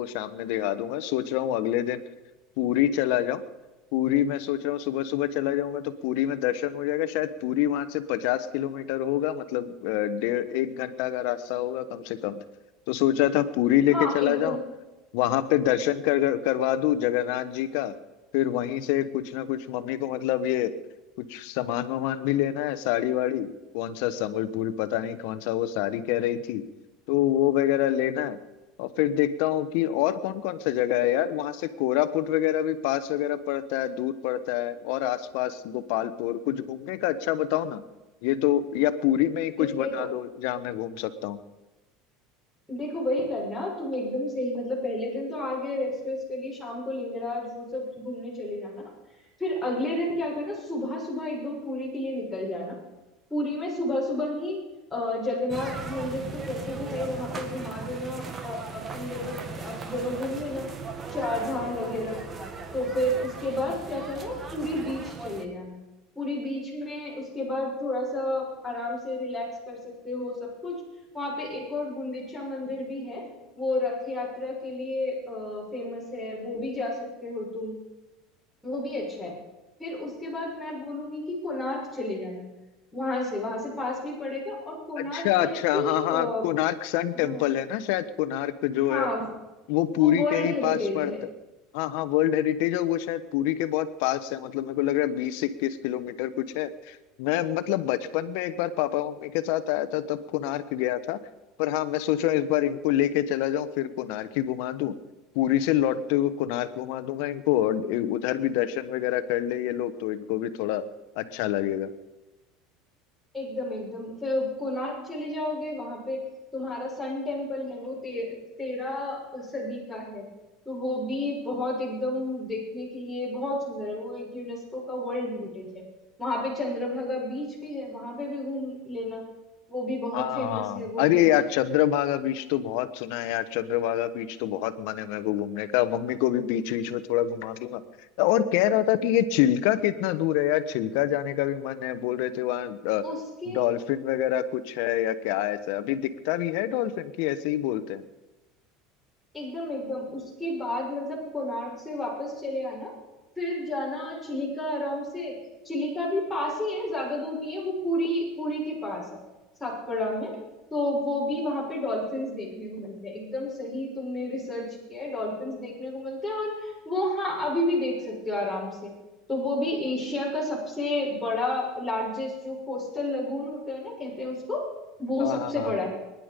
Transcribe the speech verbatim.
वो शाम में दिखा दूंगा। सोच रहा हूँ अगले दिन पुरी चला जाऊं। पुरी में सोच रहा हूँ सुबह सुबह चला जाऊंगा तो पुरी में दर्शन हो जाएगा। शायद पुरी वहां से पचास किलोमीटर होगा, मतलब डेढ़ एक घंटा का रास्ता होगा कम से कम। तो सोचा था पुरी लेके हाँ चला जाऊं, एकदम। वहां पे दर्शन कर करवा दूं जगन्नाथ जी का। फिर वहीं से कुछ ना कुछ मम्मी को, मतलब ये कुछ सामान वामान भी लेना है, साड़ी वाड़ी, कौन सा संबलपुरी पता नहीं कौन सा वो साड़ी कह रही थी, तो वो वगैरह लेना है। और फिर देखता हूँ कि और कौन कौन सा जगह है यार, वहां से कोरापुट वगैरह भी पास वगैरह पड़ता है, दूर पड़ता है, और आसपास गोपालपुर कुछ घूमने का अच्छा बताओ ना। ये तो, या पूरी में ही कुछ बता देखो दो जहाँ मैं घूम सकता हूँ। देखो वही करना तुम एकदम सही, मतलब पहले दिन तो आगे रेस्ट वेस्ट के लिए शाम को लिंगराज वो सब घूमने चले जाना। फिर अगले दिन क्या करना, सुबह सुबह एकदम पूरी के लिए निकल जाना। पूरी में सुबह सुबह ही अ, जगन्नाथ मंदिर तो प्रसिद्ध है, वहाँ पे घुमा देना, अ, अपन लोग दोनों घूम लेना, चार धाम वगैरह। तो फिर उसके बाद क्या करना, पूरी बीच चले जाना। पूरी बीच में उसके बाद थोड़ा सा आराम से रिलैक्स कर सकते हो सब कुछ। वहाँ पे एक और गुंडीचा मंदिर भी है, वो रथ यात्रा के लिए फेमस है, वो भी जा सकते हो तुम, वो भी अच्छा है। फिर उसके बाद मैं बोलूंगी कि कोणार्क चले जाना, वहां से वहां से पास भी पड़ेगा। और अच्छा कोणार्क में अच्छा, हाँ हाँ, तो कोणार्क सन टेम्पल है ना शायद, कोणार्क जो है हाँ वो वो पूरी के वर्ल्ड ही पास हेरिटेज है। पड़ता है। हाँ हाँ, वर्ल्ड हेरिटेज है वो, शायद पूरी के बहुत पास है, मतलब मेरे को लग रहा है बीस इक्कीस किलोमीटर कुछ है। मैं मतलब बचपन में एक बार पापा मम्मी के साथ आया था तब कोणार्क गया था। पर हाँ, मैं सोच रहा हूँ इस बार इनको लेके चला जाऊं, फिर कोणार्क ही घुमा दूं। पूरी से लौटते हुए कोणार्क घुमा दूंगा इनको, और उधर भी दर्शन वगैरह कर ले ये लोग, तो इनको भी थोड़ा अच्छा लगेगा। एकदम एकदम, फिर कोणार्क चले जाओगे, वहां पे तुम्हारा सन टेम्पल है, वो ते, तेरह सदी का है। तो वो भी बहुत एकदम देखने के लिए बहुत सुंदर है, वो एक यूनेस्को का वर्ल्ड हेरिटेज है। वहां पे चंद्रभागा बीच भी है, वहां पे भी घूम लेना, वो भी बहुत फेमस है, हाँ, वो अरे भी। यार चंद्रभागा बीच तो बहुत सुना है यार, चंद्रभागा बीच तो बहुत मन है मेरे को घूमने का। मम्मी को भी बीच बीच में थोड़ा घुमा दूंगा। और कह रहा था कि ये चिल्का कितना दूर है यार, चिल्का जाने का भी मन है, बोल रहे थे वहाँ उसके डॉल्फिन वगैरह कुछ है या क्या है, ऐसा अभी दिखता भी है डॉल्फिन की, ऐसे ही बोलते हैं। एकदम एकदम उसके बाद मतलब कोणार्क से वापस चले आना, फिर जाना चिलिका आराम से। चिलिका भी पास ही है, ज्यादा दूर नहीं है, वो पूरी पूरी के पास है, सातपड़ा में। तो वो भी वहां पे डॉल्फिन्स देखने को मिलते हैं, एकदम सही तुमने रिसर्च किया है, डॉल्फिन्स देखने को मिलते हैं। और वो हाँ अभी भी देख सकते हो आराम से। तो वो भी एशिया का सबसे बड़ा, लार्जेस्ट जो कोस्टल लगून होता है ना, कहते हैं उसको, वो हाँ हाँ सबसे हाँ, बड़ा है।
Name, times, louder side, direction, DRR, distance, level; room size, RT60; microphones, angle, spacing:
voice 1, 0.0-2.0 2.6-3.4 3.9-12.4 12.9-14.6 15.1-17.9 18.3-20.7 21.2-26.7 27.1-28.4 28.8-37.8 38.2-41.4 85.0-89.1 89.7-91.1 91.7-101.2 101.6-104.9 105.3-110.8 111.2-111.9 130.1-137.8 138.2-143.0 143.5-148.0 175.2-175.7, left 12 dB, 75° left, 13 dB, 1.1 m, -26 dB
voice 2, 13.9-14.6 39.6-40.1 42.7-48.8 49.4-52.8 53.3-54.6 54.9-60.7 61.1-62.2 62.7-65.8 66.1-69.8 70.0-70.8 71.1-73.3 73.6-77.7 78.6-79.3 79.8-82.5 82.9-86.5 87.1-87.5 88.7-89.3 89.9-91.2 113.3-116.2 116.5-120.2 120.6-125.8 126.2-129.3 129.7-131.3 143.0-143.2 143.4-143.6 149.3-152.9 153.4-155.3 155.6-159.1 159.6-160.4 160.7-168.9 169.3-174.7 175.0-175.9, left 1 dB, 5° left, -5 dB, 6.5 m, -31 dB
sound 1, 55.5-65.4, right 4 dB, 25° right, 1.7 m, -38 dB
23.5 x 11.0 x 5.3 m, 1.1 s
supercardioid pair, 120°, 0 cm